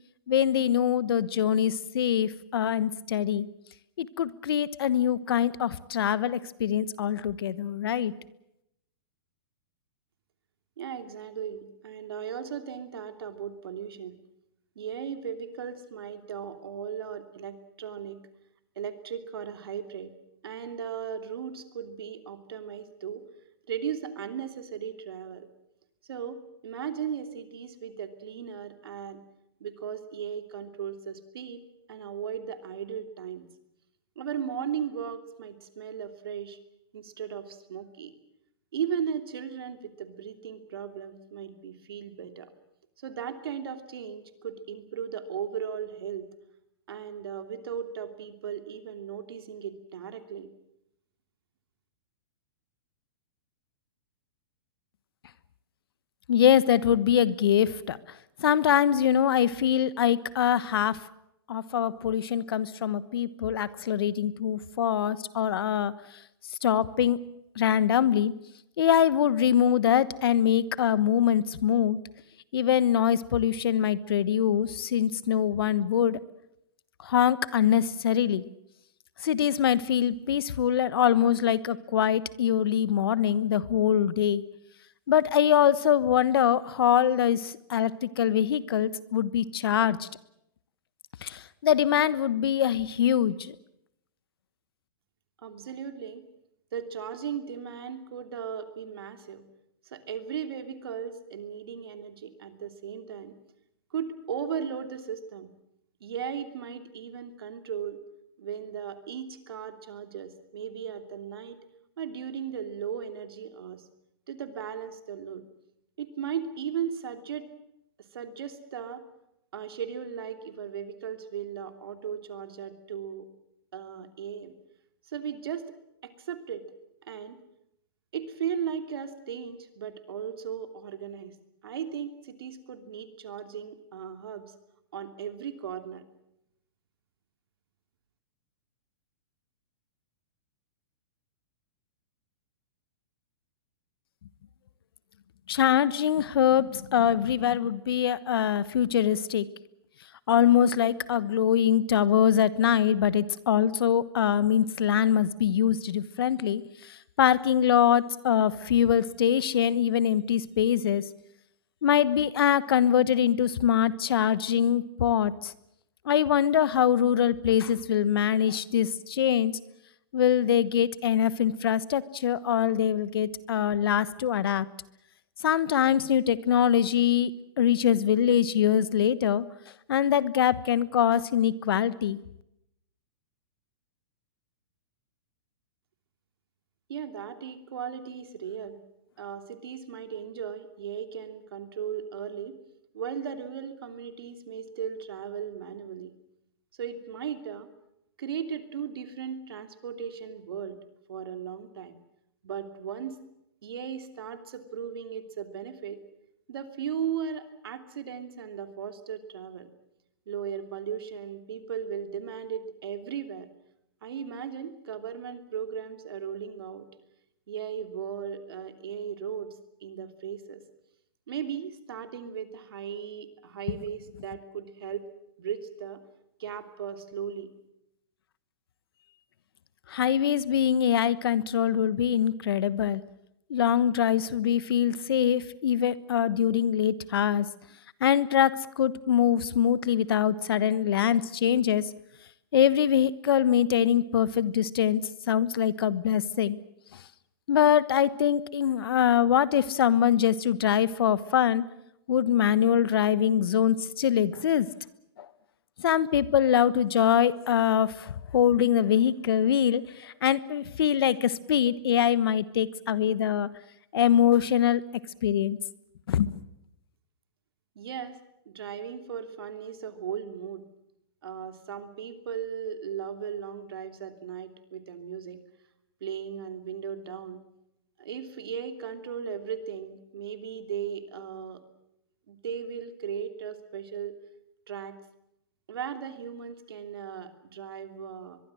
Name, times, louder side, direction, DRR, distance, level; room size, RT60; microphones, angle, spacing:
voice 1, 0.3-3.5 4.0-8.1 56.3-58.0 58.4-61.0 61.5-65.9 66.6-67.2 67.6-68.3 68.8-72.0 72.5-76.2 77.0-78.4 79.2-84.4 85.1-90.1 91.2-93.5 145.5-149.5 150.3-161.0 161.8-165.5 166.0-169.5 170.1-174.7 175.4-177.3 177.6-179.4 179.9-182.2 229.9-233.0 233.5-237.5 238.0-241.9 242.5-245.0 245.3-246.6 247.5-251.6 252.1-254.7 255.2-255.3 255.8-263.5 263.9-264.8 265.2-265.6 266.1-266.4, left 9 dB, 70° left, 17 dB, 1.2 m, -23 dB
voice 2, 10.8-14.2 14.7-18.2 18.8-20.1 20.4-23.2 23.7-25.5 26.1-29.2 29.6-31.6 31.9-33.5 34.2-36.6 36.9-38.1 38.7-42.5 43.0-46.2 46.9-50.5 95.4-96.3 96.7-99.4 99.8-103.4 103.9-105.5 106.0-108.0 108.4-111.6 112.0-113.8 114.3-115.5 116.0-117.5 118.1-119.1 119.5-123.3 123.7-124.5 125.1-125.7 126.0-126.6 127.0-127.4 128.1-131.3 131.6-134.4 134.9-136.0 186.9-188.8 189.2-192.6 192.9-196.1 196.8-197.7 198.2-200.8 201.1-202.0 202.4-203.2 203.6-206.0 206.5-209.7 210.3-213.5 214.0-216.9 217.5-219.5 219.8-220.6 221.3-225.0 225.4-226.0 226.4-227.5 267.7-268.2 268.5-270.6 271.2-275.4 276.0-277.4 278.0-281.6 282.3-284.2 284.7-285.0 285.7-288.4, right 8 dB, 70° right, 7 dB, 3.0 m, -36 dB
23.5 x 22.5 x 7.7 m, 0.82 s
hypercardioid pair, 120°, 13 cm